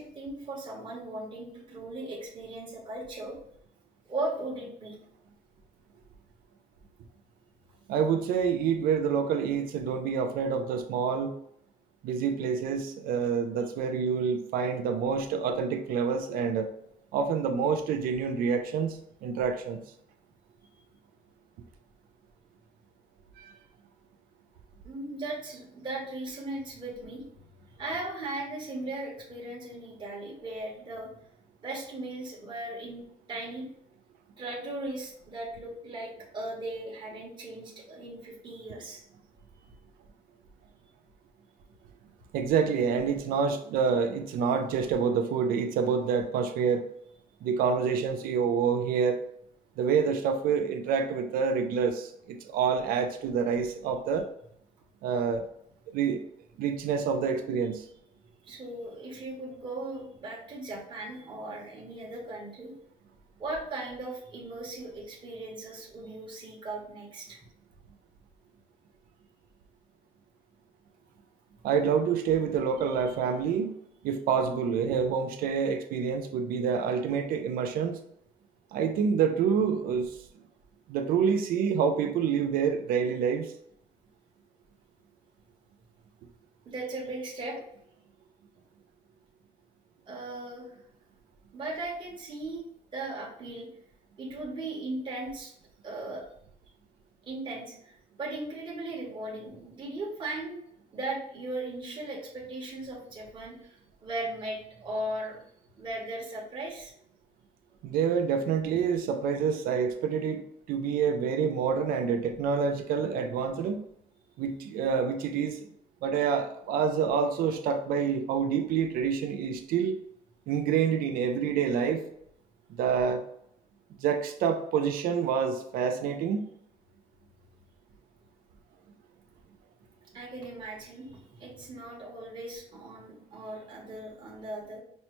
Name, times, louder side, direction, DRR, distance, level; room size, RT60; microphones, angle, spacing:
voice 1, 0.0-3.3 4.1-5.0 24.8-27.2 27.8-31.1 31.6-33.7 34.4-39.0 58.4-62.7 63.4-67.4 86.6-87.6 90.1-90.7 91.5-93.7 94.2-95.5 95.8-96.3 97.2-100.6 100.9-105.4 105.8-106.9 130.1-134.8, right 2 dB, 35° right, -3 dB, 1.0 m, -38 dB
voice 2, 7.9-11.3 12.0-16.7 17.1-19.8 23.4-23.5 42.3-46.9 47.4-49.2 49.8-54.3 55.0-55.5 55.9-56.2 56.6-57.8 71.6-73.7 74.0-78.0 78.7-80.1 80.9-83.5 107.8-113.8 114.4-115.6 116.0-120.0 120.5-122.0 122.8-123.2 124.0-126.5, right 6 dB, 90° right, 7 dB, 0.5 m, -27 dB
5.3 x 2.1 x 3.0 m, 0.71 s
cardioid pair, 145°, 15 cm